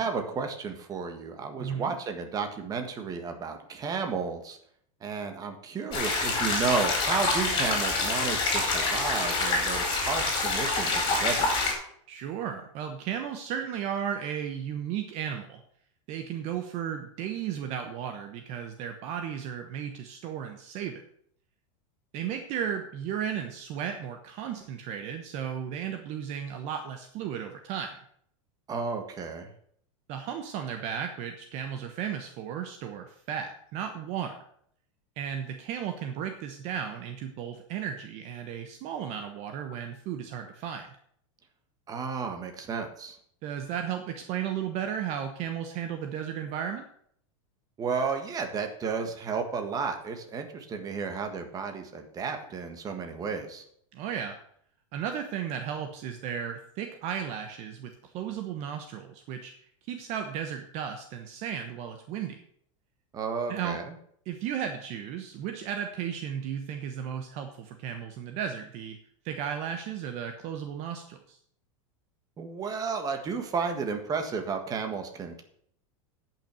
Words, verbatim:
I have a question for you. I was Mhm. watching a documentary about camels, and I'm curious if you know how do camels manage to survive in those harsh conditions of the desert? Sure. Well, camels certainly are a unique animal. They can go for days without water because their bodies are made to store and save it. They make their urine and sweat more concentrated, so they end up losing a lot less fluid over time. Okay. The humps on their back, which camels are famous for, store fat, not water. And the camel can break this down into both energy and a small amount of water when food is hard to find. Ah, makes sense. Does that help explain a little better how camels handle the desert environment? Well, yeah, that does help a lot. It's interesting to hear how their bodies adapt in so many ways. Oh, yeah. Another thing that helps is their thick eyelashes with closable nostrils, which keeps out desert dust and sand while it's windy. Now, Okay. if you had to choose, which adaptation do you think is the most helpful for camels in the desert? The thick eyelashes or the closable nostrils? Well, I do find it impressive how camels can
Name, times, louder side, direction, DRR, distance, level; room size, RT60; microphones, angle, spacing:
voice 1, 0.0-4.6 5.0-11.5 28.7-29.5 41.9-43.2 47.8-53.6 63.1-63.9 72.4-75.4, right 5 dB, 20° right, 5 dB, 1.6 m, -32 dB
voice 2, 1.6-1.9 12.1-15.6 16.1-21.0 22.1-28.0 30.1-34.3 35.2-40.9 43.4-46.9 53.9-54.4 54.9-59.5 59.9-62.4 63.5-63.8 64.3-69.0 69.2-71.4, right 8 dB, 40° right, 6 dB, 1.1 m, -34 dB
sound 1, 5.9-11.7, left 3 dB, 25° left, 4.1 m, -26 dB
10.0 x 6.0 x 7.6 m, 0.66 s
supercardioid pair, 145°, 17 cm